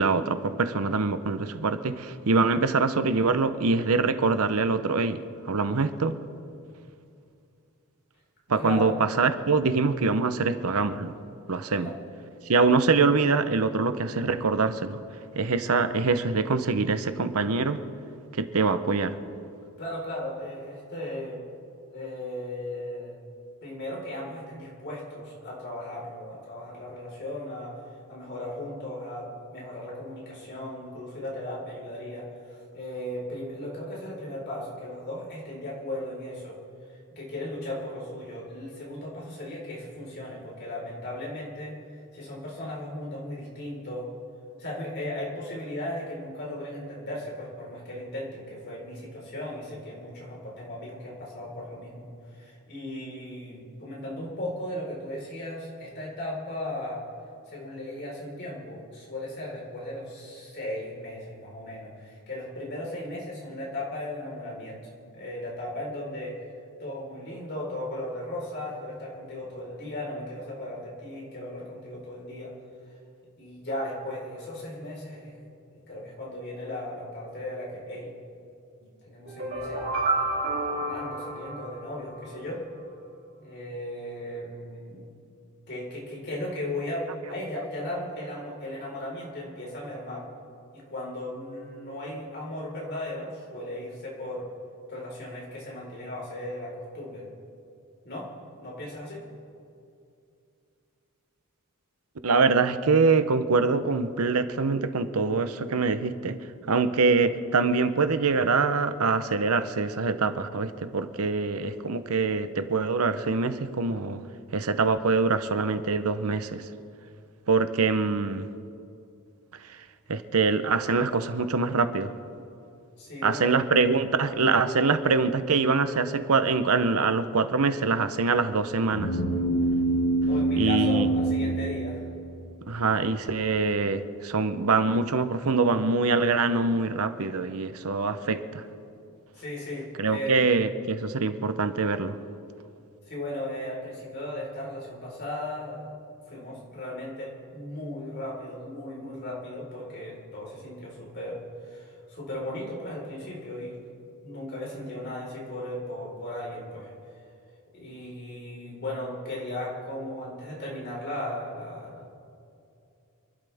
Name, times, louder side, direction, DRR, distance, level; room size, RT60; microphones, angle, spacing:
voice 1, 0.0-6.2 8.5-11.1 11.5-11.9 12.5-15.0 15.3-17.8 18.3-19.2 102.2-106.4 106.7-114.2 114.5-116.7 117.5-118.5 120.1-122.1 123.2-129.2 130.6-131.1 132.7-138.6 140.0-142.2, right 4 dB, 80° right, 11 dB, 0.8 m, -24 dB
voice 2, 8.6-9.0 11.7-11.9 19.8-21.4 21.9-23.2 23.6-27.7 28.1-36.6 37.2-44.1 44.6-57.0 57.5-64.8 65.1-66.4 66.8-72.5 73.4-75.3 75.7-78.1 79.1-79.9 80.7-82.6 83.4-85.2 85.7-90.3 90.7-94.5 94.9-97.3 98.0-98.3 98.6-99.2 123.0-123.7 130.3-132.0 139.3-140.5 143.1-146.0 146.3-153.8 154.2-156.9 157.7-162.2, left 1 dB, 50° left, -4 dB, 4.5 m, -36 dB
sound 1, 79.3-82.3, right 2 dB, 55° right, 4.3 m, -30 dB
sound 2, 128.9-132.6, right 2 dB, 75° left, 1.5 m, -26 dB
27.5 x 12.0 x 3.5 m, 2.5 s
head